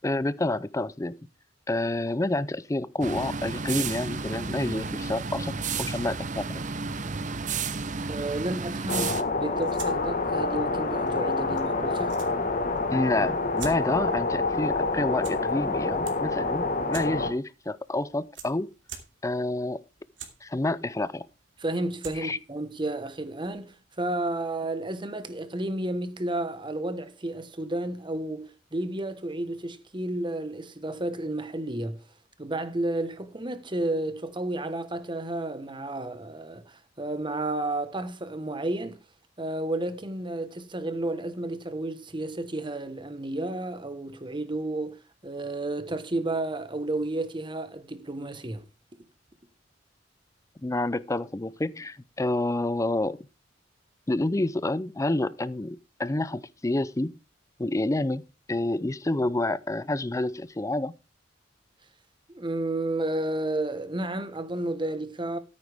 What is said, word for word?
آآ بالطبع، بالطبع صديقي. آآ ماذا عن تأثير القوة الإقليمية مثلًا، ما يوجد في الشرق الأوسط وشمال أفريقيا؟ آآ لم أفهم بالضبط فضلك، هل يمكن أن تعيد لي ما قلته؟ نعم، ماذا عن تأثير القوى الإقليمية مثلًا ما يجري في الشرق الأوسط أو آآ شمال أفريقيا؟ فهمت، فهمت، فهمت يا أخي الآن. فالأزمات الإقليمية مثل الوضع في السودان أو ليبيا تعيد تشكيل الاستضافات المحلية. بعض الحكومات تقوي علاقتها مع مع طرف معين، ولكن تستغل الأزمة لترويج سياستها الأمنية أو تعيد ترتيب أولوياتها الدبلوماسية. نعم بالطبع صديقي. آآ لدي سؤال، هل ال النقد السياسي والإعلامي آآ يستوعب ع حجم هذا التأثير هذا؟ أمم، آه، نعم أظن ذلك.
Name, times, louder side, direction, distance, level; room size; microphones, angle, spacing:
voice 1, 0.0-1.2 1.7-5.5 5.8-6.5 12.9-18.7 19.2-19.8 20.4-21.2 22.2-22.4 50.6-53.2 54.1-57.2 57.6-58.2 58.5-60.9, left 2 dB, 15° left, 0.5 m, -28 dB
sound 1, 3.0-9.2, right 4 dB, 40° right, 0.8 m, -32 dB
voice 2, 8.1-12.2 21.6-32.0 32.4-39.0 39.4-45.0 45.2-48.6 62.3-65.4, right 2 dB, 25° right, 1.3 m, -32 dB
sound 2, 8.9-17.3, left 3 dB, 45° left, 1.5 m, -27 dB
sound 3, 9.4-23.8, right 6 dB, 80° right, 2.9 m, -49 dB
13.5 x 9.7 x 3.6 m
head